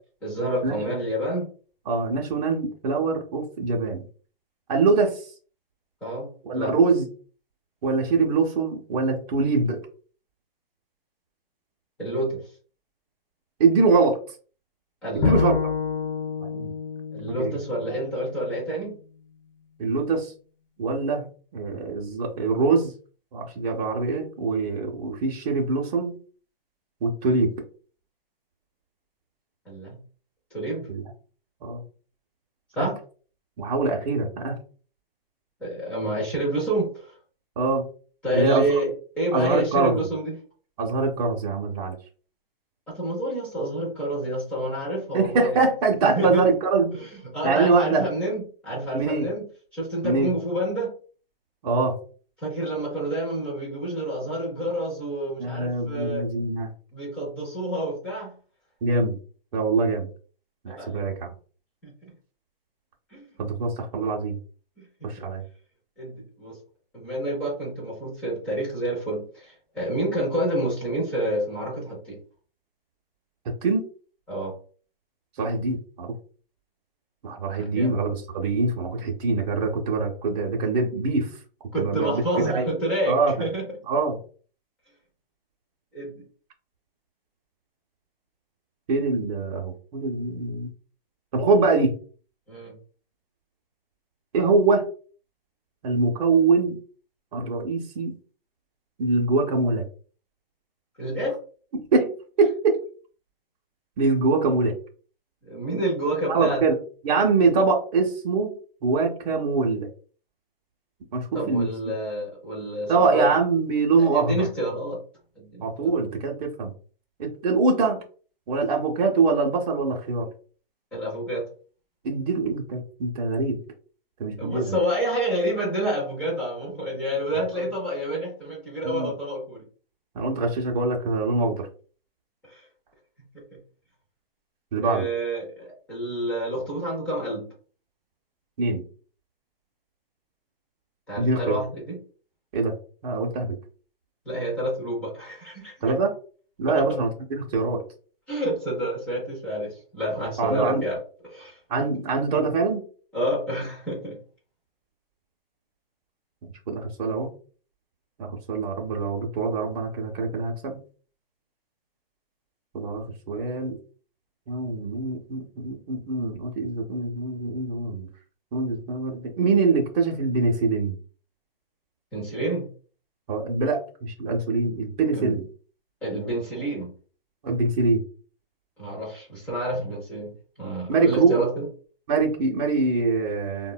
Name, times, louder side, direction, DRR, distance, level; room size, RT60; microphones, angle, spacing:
voice 1, 0.2-1.5 6.0-6.3 6.5-6.7 12.0-12.4 15.0-15.4 17.1-18.9 29.7-30.0 30.5-30.9 32.8-33.0 35.6-37.1 38.2-38.9 39.2-40.4 43.0-45.6 46.0-46.5 46.9-49.4 49.7-50.9 52.4-56.3 56.9-58.3 60.7-61.0 61.8-61.9 63.1-63.2 64.8-65.3 66.0-66.5 66.9-72.2 74.3-74.6 77.6-78.0 81.7-83.7 85.9-86.2 92.5-92.7 101.0-101.3 105.4-106.7 111.3-113.3 114.0-115.0 115.4-116.0 120.9-121.5 124.4-129.6 132.5-132.6 134.8-137.5 141.1-142.0 144.3-145.7 146.7-146.8 148.3-151.0 151.3-151.6 153.1-154.2 172.1-172.7 175.1-175.3 176.0-176.9 178.8-180.3 180.6-181.6, right 1 dB, 5° left, -5 dB, 0.4 m, -28 dB
voice 2, 1.9-4.0 4.7-5.3 6.5-7.0 7.8-9.8 13.6-14.2 15.1-15.5 16.4-16.7 17.3-17.6 19.8-20.3 20.8-21.3 21.5-22.9 23.3-26.1 27.0-27.5 30.9-31.0 31.6-31.8 32.8-32.9 33.6-34.6 37.6-37.9 38.3-38.6 39.3-40.1 40.8-41.9 45.1-46.9 47.4-48.0 48.9-49.3 50.0-50.3 51.6-52.0 55.4-56.7 58.8-59.2 59.5-60.1 60.6-61.3 63.4-64.4 65.0-65.4 73.6-73.9 75.4-76.1 77.2-81.3 81.7-82.7 83.1-83.3 83.9-84.2 88.9-90.7 91.3-92.0 94.3-94.8 95.8-96.8 97.3-98.1 99.0-99.9 101.9-102.1 102.4-102.8 104.0-104.7 106.3-106.8 107.0-108.5 108.8-109.9 111.1-111.7 112.9-114.4 115.6-116.7 117.2-118.0 118.5-120.3 122.0-123.6 124.2-124.8 128.8-129.1 130.1-131.7 134.7-135.1 138.6-138.8 141.2-141.6 142.5-142.7 143.0-143.6 145.8-146.1 146.6-147.8 150.4-150.8 151.7-152.8 156.7-157.3 158.2-160.8 162.7-163.8 164.5-168.1 168.5-171.0 173.3-175.4 177.4-178.0 180.9-181.4 182.1-183.7, right 3 dB, 45° right, -1 dB, 0.6 m, -23 dB
Bowed string instrument, 15.2-18.5, left 6 dB, 65° left, 0.6 m, -28 dB
3.5 x 2.1 x 2.2 m, 0.40 s
hypercardioid pair, 160°, 29 cm